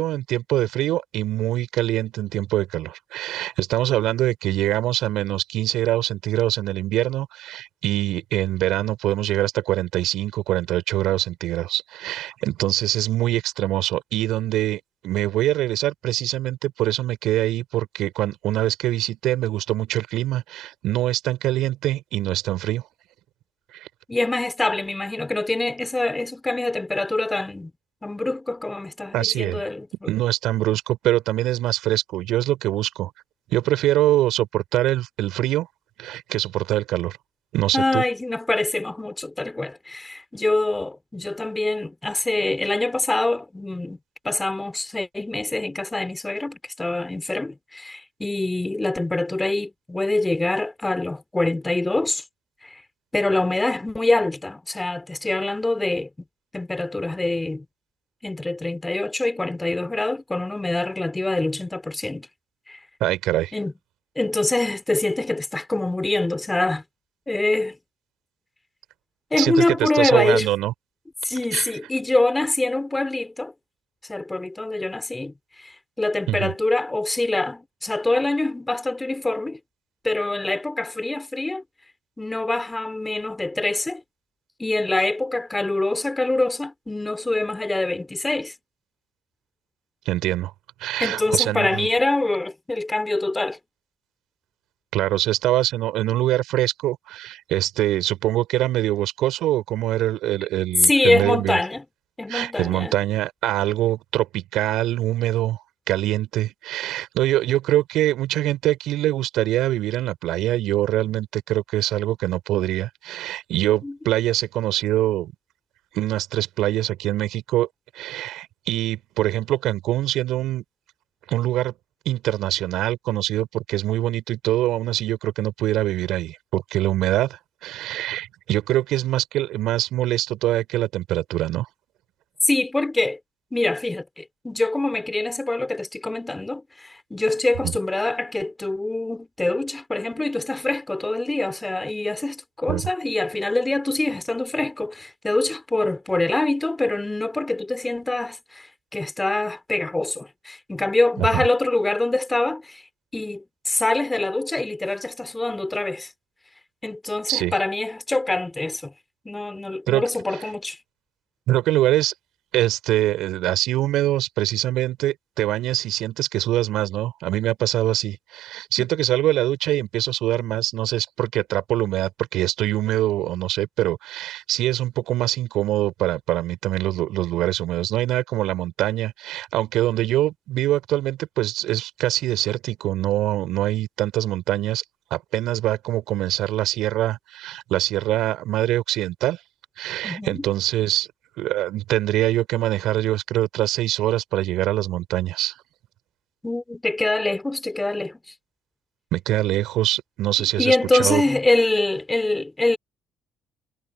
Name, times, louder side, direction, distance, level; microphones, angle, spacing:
voice 1, 0.0-22.8 23.7-23.9 29.1-29.6 30.1-33.1 33.5-35.7 36.0-37.2 37.5-38.0 63.0-63.5 69.4-70.7 71.5-71.7 76.3-76.5 90.1-90.5 90.8-91.9 94.9-101.6 102.3-105.6 105.9-115.3 115.9-117.7 117.9-120.6 121.3-121.7 122.1-131.7 137.6-137.8 142.7-142.8 151.2-151.5 157.3-157.5 159.9-160.0 161.5-162.1 162.5-184.8 185.1-189.4 189.8-191.1 191.4-195.5 199.1-201.2, right 14 dB, 65° right, 5.9 m, -24 dB
voice 2, 24.1-27.7 28.0-30.1 37.7-44.0 44.2-52.2 52.6-52.8 53.1-56.1 56.5-57.6 58.2-62.3 62.7-62.8 63.5-63.7 64.2-66.8 67.3-67.8 69.3-70.5 71.2-73.5 74.1-75.3 75.6-79.6 80.0-81.6 82.2-84.0 84.6-88.5 91.0-93.6 100.9-101.8 102.2-103.0 113.8-114.0 132.4-133.2 133.5-152.8 153.1-156.1 156.8-158.9 159.2-160.8 168.8-168.9 190.0-190.4 196.4-198.2 200.6-202.8, left 2 dB, 15° left, 4.2 m, -24 dB
hypercardioid pair, 50°, 0 cm